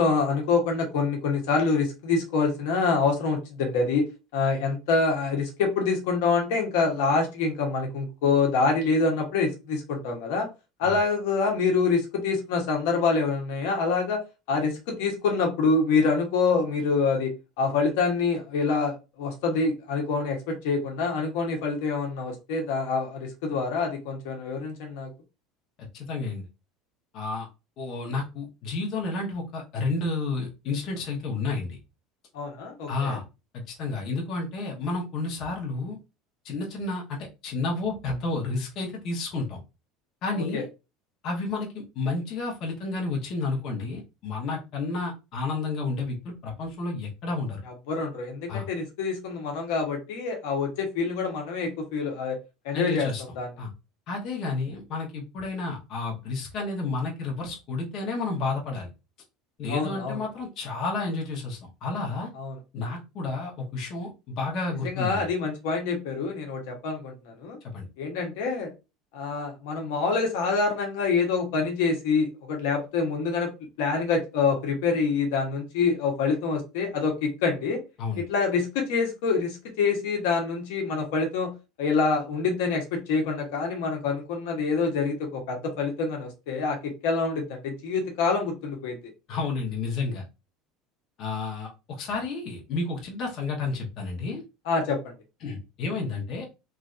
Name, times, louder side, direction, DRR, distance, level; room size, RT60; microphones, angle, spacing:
voice 1, 0.0-4.0 4.3-10.5 10.8-14.2 14.5-17.3 17.6-25.1 32.3-33.2 40.3-40.6 47.9-52.4 52.6-53.1 53.4-53.5 59.7-60.2 62.3-62.6 64.8-67.6 68.0-68.7 69.1-73.5 73.8-77.8 78.2-81.5 81.8-89.0 94.7-95.0, left 4 dB, 75° left, 2 dB, 1.0 m, -26 dB
voice 2, 25.8-26.4 27.1-27.5 27.8-31.8 32.9-33.2 33.5-36.0 36.4-37.2 37.4-39.6 40.2-40.6 41.2-47.6 48.5-48.7 52.7-53.2 53.6-53.7 54.1-58.9 59.6-62.3 62.7-65.3 67.7-67.8 78.0-78.2 89.3-90.2 91.2-94.4 95.4-96.4, left 3 dB, 40° left, -2 dB, 1.0 m, -31 dB
3.2 x 2.6 x 2.5 m, 0.27 s
cardioid pair, 170°, 0 cm